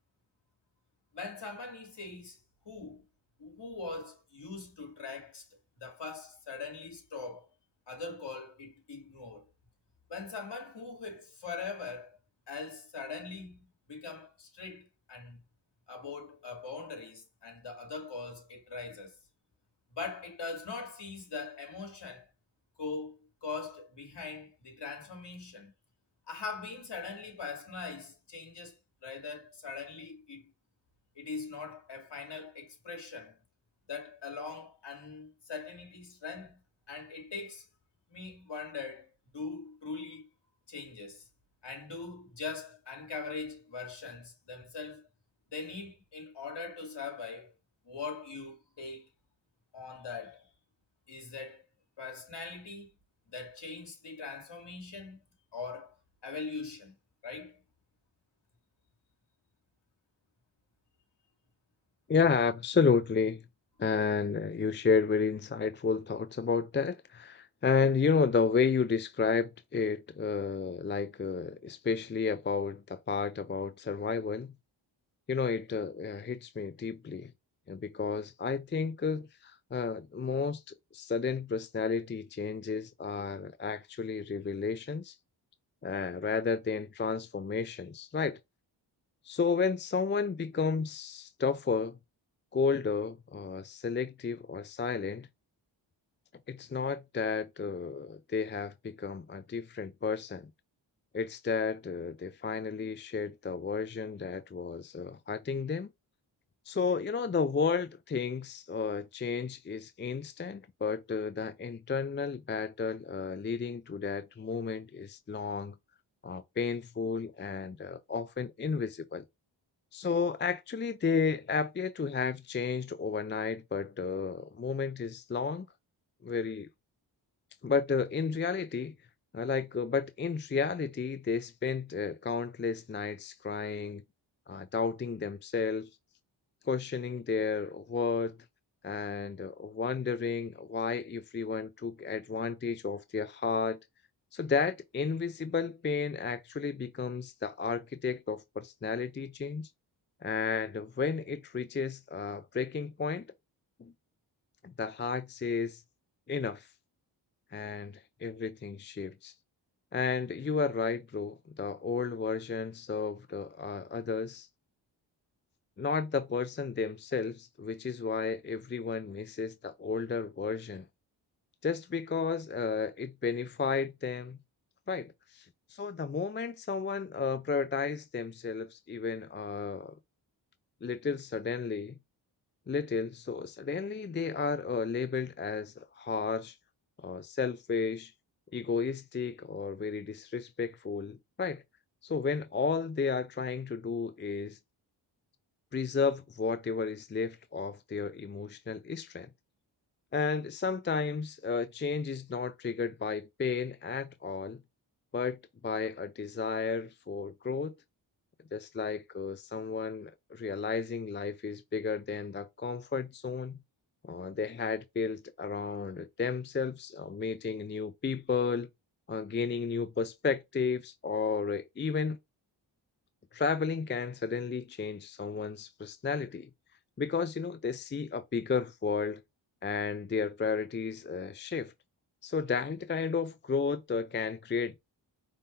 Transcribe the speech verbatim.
When someone says who, who was used to text, the first suddenly stop, other call it ignored. When someone who had forever else suddenly become strict and about uh, boundaries and the other calls it rises. But it does not seize the emotion co- caused behind the transformation. I have been suddenly personalized changes rather suddenly it it is not a final expression that along uncertainty strength and it takes me wonder do truly changes and do just uncoverage versions themselves they need in order to survive what you take on that is that personality that change the transformation or evolution, right? Yeah, absolutely. And uh, you shared very insightful thoughts about that. And you know, the way you described it, uh, like uh, especially about the part about survival, you know, it uh, uh, hits me deeply uh, because I think uh, uh, most sudden personality changes are actually revelations uh, rather than transformations, right? So when someone becomes tougher, colder, uh, selective, or silent, it's not that uh, they have become a different person. It's that uh, they finally shed the version that was uh, hurting them. So, you know, the world thinks uh, change is instant, but uh, the internal battle uh, leading to that moment is long, uh, painful, and uh, often invisible. So actually, they appear to have changed overnight, but uh, moment is long, very. But uh, in reality, uh, like, uh, but in reality, they spent uh, countless nights crying, uh, doubting themselves, questioning their worth, and uh, wondering why everyone took advantage of their heart. So that invisible pain actually becomes the architect of personality change. And when it reaches a breaking point, the heart says, enough, and everything shifts. And you are right, bro. The old version served uh, uh, others, not the person themselves, which is why everyone misses the older version just because uh, it benefited them, right? So the moment someone uh, prioritizes themselves, even uh, little suddenly, little, so suddenly they are uh, labeled as harsh, uh, selfish, egoistic, or very disrespectful, right? So when all they are trying to do is preserve whatever is left of their emotional strength. And sometimes uh, change is not triggered by pain at all, but by a desire for growth, just like uh, someone realizing life is bigger than the comfort zone uh, they had built around themselves, uh, meeting new people, uh, gaining new perspectives, or even traveling can suddenly change someone's personality because you know they see a bigger world and their priorities uh, shift. So that kind of growth uh, can create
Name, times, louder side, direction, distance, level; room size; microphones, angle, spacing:
voice 1, 1.1-2.4 2.6-3.0 3.4-5.5 5.8-7.5 7.9-9.4 10.1-12.2 12.5-15.4 15.9-19.2 19.9-22.3 22.8-25.7 26.3-30.5 31.2-33.4 33.9-36.6 36.9-37.7 38.1-40.3 40.7-41.2 41.6-45.0 45.5-47.5 47.8-49.1 49.7-50.5 51.1-51.6 52.0-52.9 53.3-55.2 55.5-55.9 56.2-56.9 57.2-57.6, left 4 dB, 60° left, 2.5 m, -41 dB
voice 2, 62.1-63.4 63.8-74.5 75.3-77.3 77.7-85.2 85.8-88.4 89.2-92.0 92.5-95.3 96.5-100.5 101.1-105.9 106.7-115.7 116.2-119.2 119.9-125.7 126.2-126.7 127.6-128.9 129.3-134.0 134.5-135.9 136.7-138.4 138.8-143.8 144.3-149.7 150.2-153.3 153.8-153.9 154.6-155.8 156.3-156.7 157.5-159.3 159.9-164.5 165.8-170.9 171.6-174.4 174.9-180.0 180.8-181.9 182.7-186.6 187.0-188.1 188.5-191.6 192.0-194.6 195.7-199.3 200.1-204.6 205.1-205.4 205.6-207.7 208.5-213.6 214.0-218.7 219.1-222.2 223.3-226.5 227.0-229.2 229.6-231.7 232.2-234.8, left 5 dB, 25° left, 0.5 m, -32 dB
5.2 x 3.8 x 2.6 m
cardioid pair, 55°, 47 cm